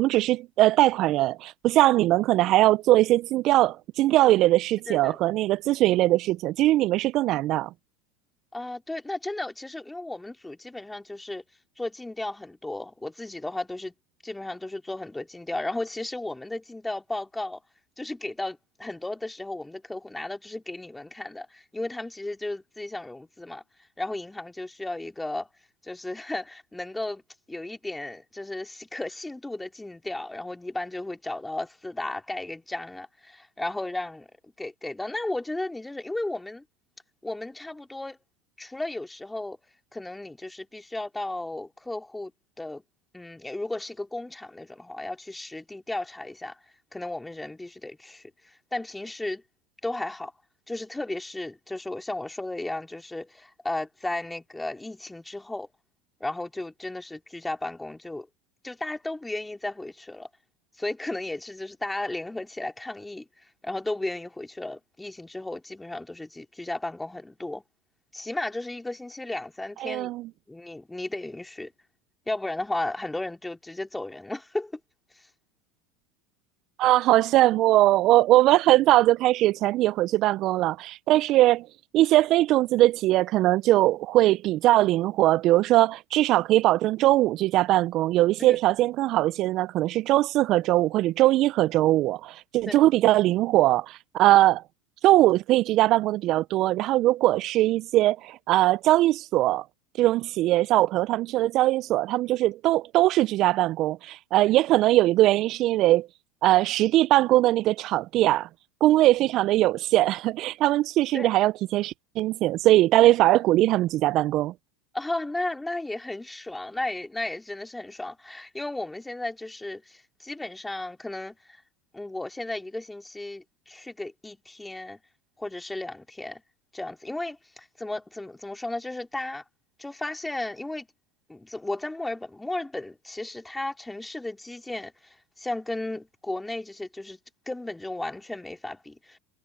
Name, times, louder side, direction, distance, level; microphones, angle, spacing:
voice 1, 0.0-7.7 69.8-70.2 76.8-81.7 81.9-94.6 95.0-99.6 100.0-106.1 106.4-108.5 108.8-114.5, right 15 dB, 50° right, 0.4 m, -21 dB
voice 2, 4.9-5.2 8.5-11.4 11.8-13.9 14.2-17.6 18.0-23.6 24.0-25.5 25.8-27.2 27.5-36.6 37.2-38.2 38.6-39.6 39.9-42.3 42.6-42.8 43.1-46.6 46.9-49.4 49.8-50.3 50.7-55.7 56.2-58.3 58.6-60.3 60.8-67.6 68.1-70.1 70.5-71.7 72.3-74.7 75.1-75.2 88.4-88.6 92.7-92.8 111.1-111.3 114.9-121.6 121.9-125.0 125.4-126.4 126.7-129.4 129.8-130.9 131.3-137.2 137.4-139.2, left 2 dB, 10° left, 3.3 m, -34 dB
hypercardioid pair, 90°, 0 cm